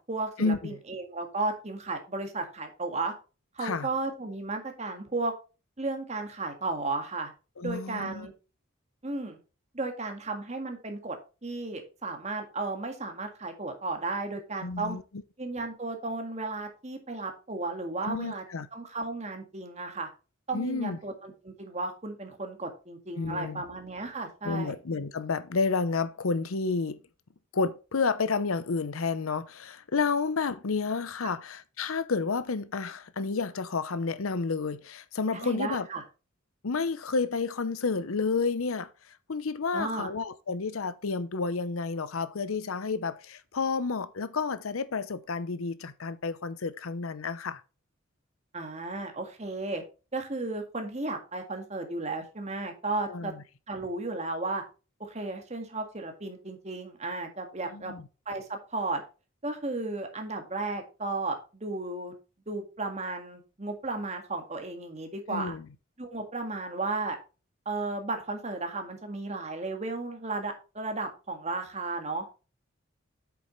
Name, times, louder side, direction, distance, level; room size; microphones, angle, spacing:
voice 1, 0.0-3.1 3.6-5.3 5.8-7.3 7.6-8.3 9.0-9.4 9.7-11.2 11.4-15.0 15.4-18.4 18.7-20.1 20.5-24.7 31.2-31.3 35.3-36.0 39.7-40.1 48.5-49.8 50.1-53.3 53.7-54.6 55.0-57.9 58.3-59.0 59.4-62.1 62.5-65.6 66.0-67.2 67.7-72.3, right 3 dB, 30° right, 1.8 m, -34 dB
voice 2, 7.6-8.3 14.6-15.0 18.0-18.7 20.5-21.0 23.2-23.6 24.4-27.0 27.5-35.9 36.6-38.9 39.3-47.6 53.1-53.4 57.7-58.0 65.3-65.6, left 4 dB, 80° left, 0.7 m, -30 dB
8.4 x 6.9 x 3.1 m
head